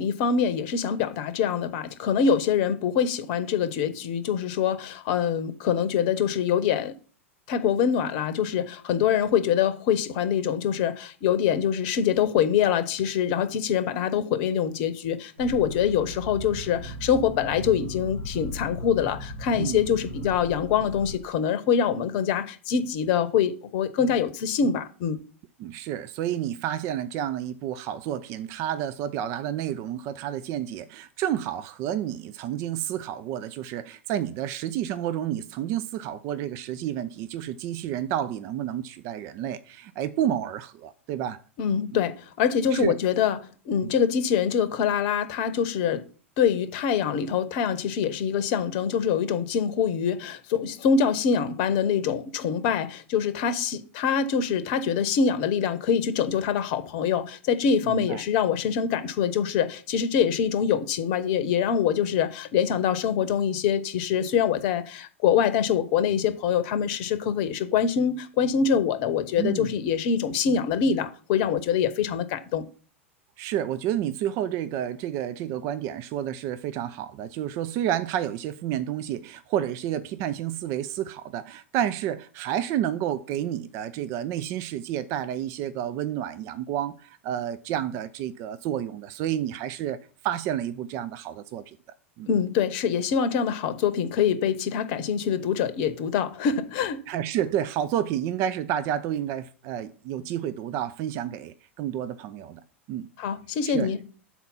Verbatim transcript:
一方面也是想表达这样的吧，可能有些人不会喜欢这个结局，就是说，呃，可能觉得就是有点太过温暖啦，就是很多人会觉得会喜欢那种就是有点就是世界都毁灭了，其实然后机器人把大家都毁灭那种结局。但是我觉得有时候就是生活本来就已经挺残酷的了，看一些就是比较阳光的东西，可能会让我们更加积极的，会会更加有自信吧。嗯。是，所以你发现了这样的一部好作品，它的所表达的内容和它的见解，正好和你曾经思考过的，就是在你的实际生活中，你曾经思考过这个实际问题，就是机器人到底能不能取代人类，哎，不谋而合，对吧？嗯，对，而且就是我是，觉得，嗯，这个机器人这个克拉拉，它就是对于太阳里头，太阳其实也是一个象征，就是有一种近乎于宗宗教信仰般的那种崇拜，就是他信他就是他觉得信仰的力量可以去拯救他的好朋友，在这一方面也明白。是让我深深感触的，就是其实这也是一种友情吧，也也让我就是联想到生活中一些，其实虽然我在国外，但是我国内一些朋友，他们时时刻刻也是关心关心着我的，我觉得就是嗯。也是一种信仰的力量，会让我觉得也非常的感动。是，我觉得你最后这个这个这个观点说的是非常好的，就是说虽然它有一些负面东西，或者是一个批判性思维思考的，但是还是能够给你的这个内心世界带来一些个温暖、阳光，呃，这样的这个作用的，所以你还是发现了一部这样的好的作品的。嗯，嗯，对，是，也希望这样的好作品可以被其他感兴趣的读者也读到。是对，好作品应该是大家都应该呃有机会读到，分享给更多的朋友的。嗯，好，谢谢是。你。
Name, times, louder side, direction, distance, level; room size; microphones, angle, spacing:
voice 1, 0.0-7.0 7.5-25.2 41.6-46.0 46.4-72.6 92.3-97.0 103.2-104.0, left 7 dB, 50° left, 0.8 m, -24 dB
sound 1, 15.4-21.2, equal, 80° right, 3.3 m, -37 dB
voice 2, 25.6-41.4 41.9-42.0 42.7-42.9 43.8-43.9 57.8-58.2 69.4-69.7 73.4-91.8 92.2-92.3 97.1-102.6 102.9-103.1 103.6-103.9, right 11 dB, 40° right, 0.4 m, -30 dB
5.7 x 4.2 x 5.5 m
figure-of-eight pair, 90°, 7 cm